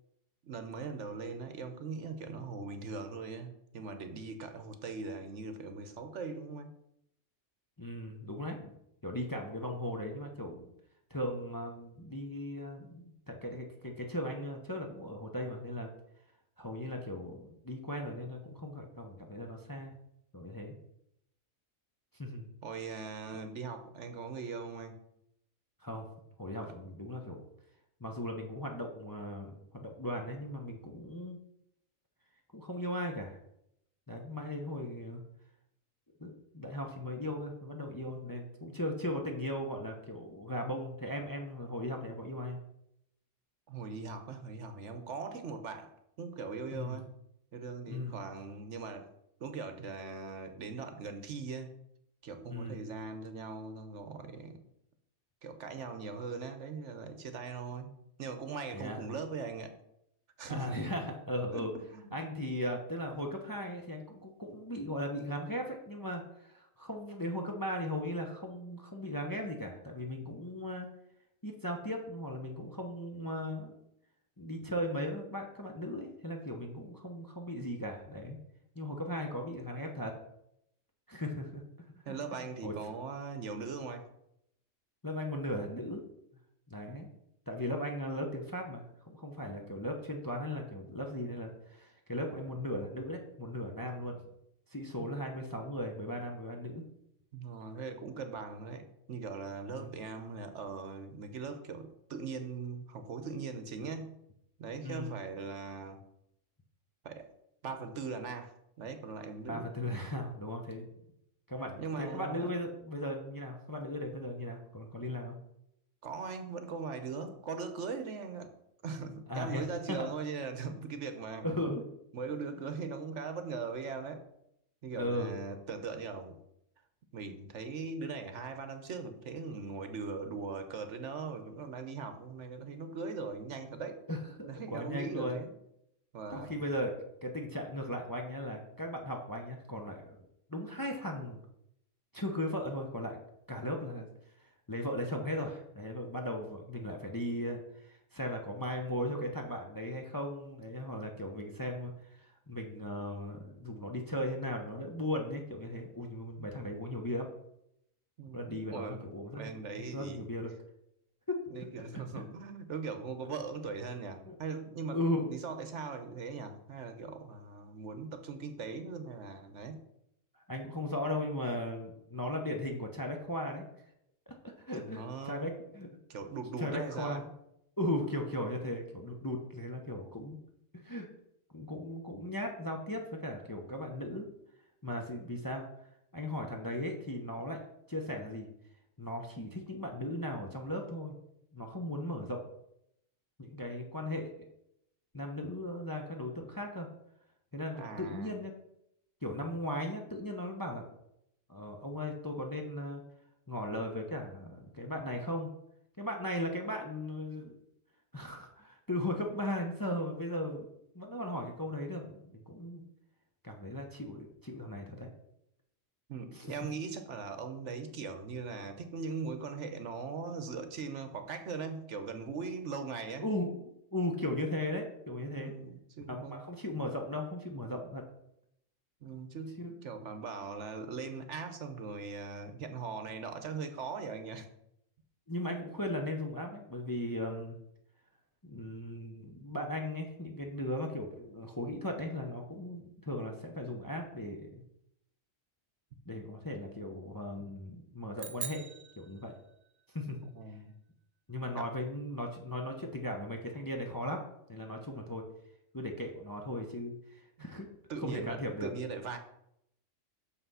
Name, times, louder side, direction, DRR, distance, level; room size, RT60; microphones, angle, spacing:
voice 1, 0.4-6.7 22.6-25.0 26.7-26.8 43.7-47.1 47.5-49.1 49.4-51.8 52.2-54.6 55.4-57.9 58.2-59.7 60.4-60.9 61.5-62.3 82.1-84.1 95.0-95.1 97.3-104.2 104.6-106.0 107.0-107.3 107.6-109.7 111.8-112.5 116.0-118.5 118.8-121.7 122.1-124.2 124.8-126.4 127.1-134.0 134.5-135.5 136.1-136.6 156.4-156.5 158.2-159.1 159.3-160.3 161.5-165.0 165.3-169.8 174.8-175.5 176.1-177.2 197.7-198.4 216.1-223.2 225.4-226.4 229.0-234.5 250.3-250.7 251.6-251.7 257.4-257.5 257.9-259.2, right 5 dB, 65° right, 8 dB, 1.1 m, -40 dB
voice 2, 7.8-8.7 9.0-10.7 11.1-15.9 16.6-19.9 20.3-20.7 22.2-22.5 25.8-26.1 26.4-27.5 28.0-31.4 32.5-33.4 34.1-35.2 36.2-42.6 46.7-47.0 47.9-48.2 52.5-52.9 58.7-59.0 60.5-61.7 62.1-70.9 71.4-73.7 74.4-78.4 78.7-80.1 81.1-81.6 82.1-82.2 82.6-82.7 85.0-86.0 86.7-87.1 87.5-94.2 94.7-96.8 99.8-99.9 104.8-105.1 109.5-110.9 111.5-115.4 119.3-120.1 120.7-120.8 121.4-121.8 124.9-125.4 134.1-135.4 136.3-136.9 137.2-140.2 140.5-141.4 142.1-143.2 143.5-144.1 144.4-157.3 158.3-160.5 161.3-161.4 162.1-162.2 164.2-164.3 164.9-165.3 170.5-173.7 174.3-175.9 176.6-177.3 177.8-180.4 180.8-181.1 181.5-184.3 184.8-185.7 186.1-188.5 189.0-191.1 191.5-192.5 193.4-194.3 195.1-196.9 197.5-198.5 199.2-200.9 201.5-203.0 203.5-205.5 206.0-207.5 208.1-210.7 210.9-212.9 213.4-215.1 216.3-216.5 223.2-225.5 226.1-228.0 229.6-229.7 235.3-237.6 238.4-244.6 246.1-248.6 249.0-249.3 249.9-250.2 251.3-254.2 254.5-255.2 255.7-257.7 258.0-258.7, left 1 dB, 20° left, 2 dB, 0.7 m, -37 dB
sound 1, 248.2-249.8, right 7 dB, 50° right, 0.7 m, -43 dB
6.5 x 5.8 x 5.5 m, 0.76 s
omnidirectional pair, 1.4 m